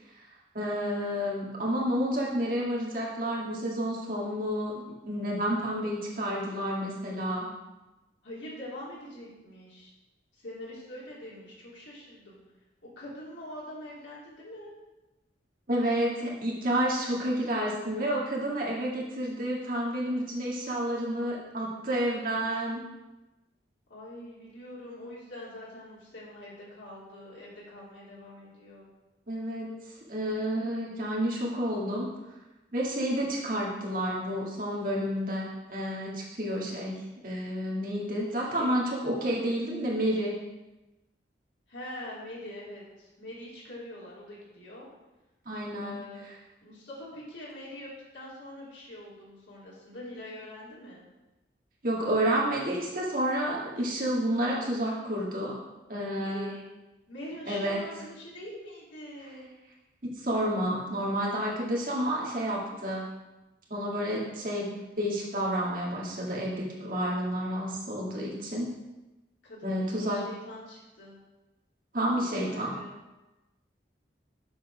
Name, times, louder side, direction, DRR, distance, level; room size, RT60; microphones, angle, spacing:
voice 1, 0.5-7.5 15.7-22.8 29.3-29.7 30.1-32.1 32.7-40.3 45.5-46.0 51.8-55.6 55.9-56.6 57.5-57.8 60.0-63.1 63.7-64.7 65.0-68.7 69.6-70.2 71.9-72.7, equal, 50° right, -4 dB, 2.0 m, -30 dB
voice 2, 8.2-9.9 10.4-12.4 13.0-14.7 23.9-28.9 38.5-38.7 41.7-44.9 45.8-46.2 46.6-51.0 56.2-56.6 57.1-59.5 62.1-62.9 69.4-71.2 72.4-72.9, left 1 dB, 85° left, -6 dB, 3.2 m, -44 dB
7.2 x 5.1 x 6.1 m, 1.0 s
head